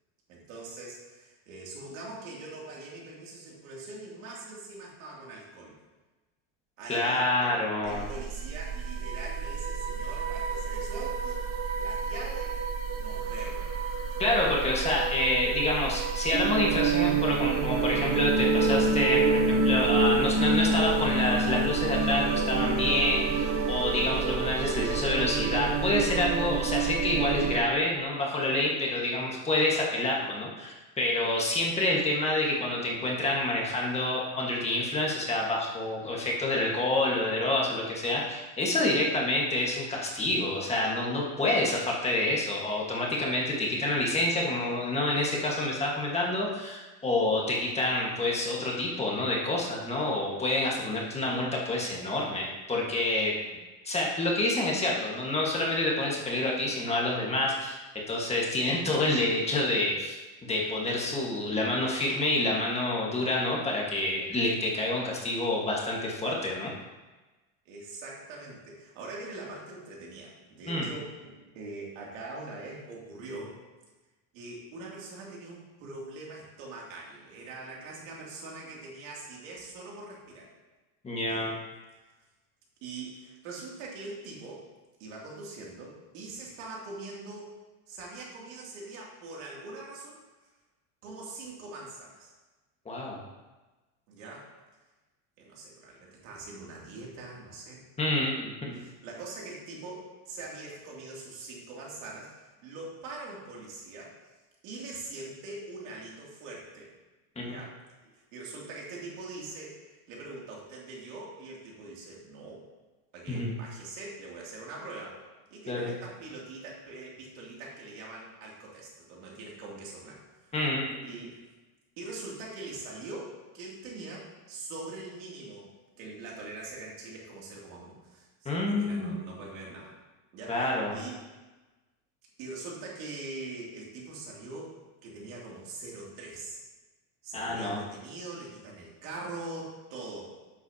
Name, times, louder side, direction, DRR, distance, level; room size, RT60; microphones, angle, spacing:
voice 1, 0.3-5.8 6.8-7.5 7.8-12.5 13.0-13.7 14.1-14.2 67.6-73.6 74.3-80.5 81.3-81.5 82.8-84.7 85.0-87.5 87.9-90.2 91.0-92.3 94.1-94.5 95.4-97.8 98.1-98.3 98.7-104.1 104.6-106.9 107.4-107.8 108.3-112.6 113.1-115.2 115.5-120.5 121.0-121.4 122.0-129.9 130.3-131.2 132.4-136.6 137.2-140.3, right 3 dB, 75° right, -3 dB, 2.9 m, -43 dB
voice 2, 6.9-8.0 14.2-53.3 53.8-57.8 58.1-60.2 60.4-66.7 70.7-70.9 81.0-81.5 92.8-93.2 98.0-98.8 107.3-107.5 113.3-113.5 115.7-115.9 120.5-120.9 128.4-129.2 130.5-131.0 137.3-137.8, left 2 dB, 15° left, -2 dB, 1.6 m, -28 dB
sound 1, 7.9-27.6, right 4 dB, 35° right, 0.8 m, -28 dB
9.5 x 8.0 x 2.9 m, 1.2 s
supercardioid pair, 135°, 38 cm